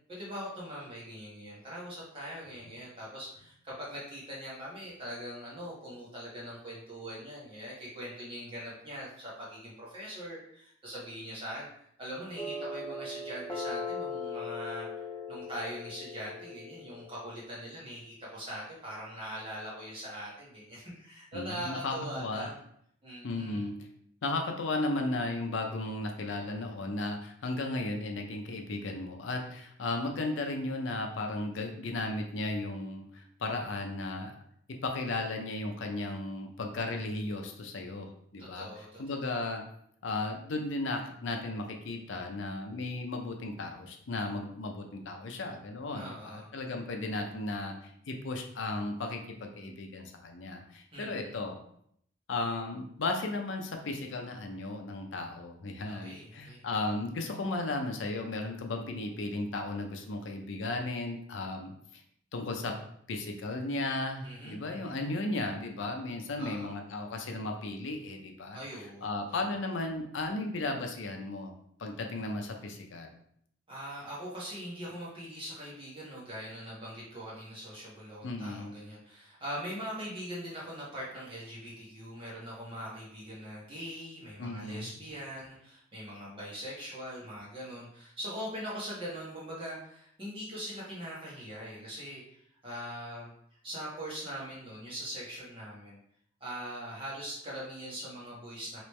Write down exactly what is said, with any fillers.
"Puwede ba ako tumambay?" ganyan-ganyan. "Tara usap tayo." ganyan-ganyan. Tapos kapag nagkita niyan kami talagang ano, puno talaga ng kuwentuhan 'yan, yan ikukuwento niya yung ganap niya sa pagiging professor, sasabihin niya sa'kin, "Alam mo nakikita ko yung mga estudyante sa'tin nung mga nung tayo ni estudyante ganyan, yung kakulitan nila nakikita ko sa'tin parang naalala ko yun sa atin." ganyan. Na Hmm, nakakatuwa nakakatuwa. lang. Mm. Mm. Nakakatuwa naman na yung bago mong nakilala noon na hanggang ngayon, eh, naging kaibigan mo at, ah, maganda rin yun na parang ga ginamit niya yung paraan na ipakilala niya yung kanyang pagkarelihiyoso sa'yo, 'di ba? Totoo, totoo. Kumbaga, ah, dun din na natin makikita na may mabuting tao s na ma mabuting tao siya, ganoon. Ah, Oo. talagang puwede natin na i-push ang pakikipagkaibigan sa kanya. Pero Mm. ito, um, base naman sa pisikal na anyo ng tao, ayan. Okey, okey. Um, gusto kong malaman sa'yo, meron ka bang pinipiling tao na gusto mong kaibiganin, um, tungkol sa pisikal niya, 'di Mhm. ba, yung anyo niya, 'di ba? Minsan may Oo. mga tao kasi na mapili, eh, 'di ba? Ay, oo, Ah, totoo. paano naman ano yung binabasehan mo pagdating naman sa pisikal? Ah, ako kasi hindi ako mapili sa kaibigan 'no, gaya ng nabanggit ko kanina sociable akong tao Mm. ganyan. Ah, may mga kaibigan din ako na part ng L G B T Q, meron akong mga kaibigan na gay, may mga Mm. lesbian, may mga bisexual, mga gano'n. So, open ako sa gano'n kumbaga hindi ko sila kinakahiya, eh, kasi, ah, sa course namin no'n, yung sa section namin, ah, halos karamihan sa mga boys na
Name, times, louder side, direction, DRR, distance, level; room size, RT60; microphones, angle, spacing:
voice 1, 0.1-11.7 12.0-22.6 23.0-23.7 38.4-39.0 46.0-46.5 50.9-51.4 55.9-56.6 64.2-65.0 66.4-66.7 68.5-69.1 73.7-93.3 93.6-96.0 96.4-98.8, equal, 25° right, -7 dB, 1.3 m, -42 dB
sound 1, 12.4-17.4, left 3 dB, 15° left, 0.4 m, -39 dB
voice 2, 21.3-22.5 23.2-23.8 24.2-34.3 34.7-38.7 39.0-39.6 40.0-51.6 52.3-62.0 62.3-62.8 63.1-68.6 69.0-71.5 71.8-73.1 78.2-78.8 84.4-84.9, left 2 dB, 70° left, 3 dB, 0.5 m, -35 dB
3.2 x 3.0 x 3.2 m, 0.69 s
head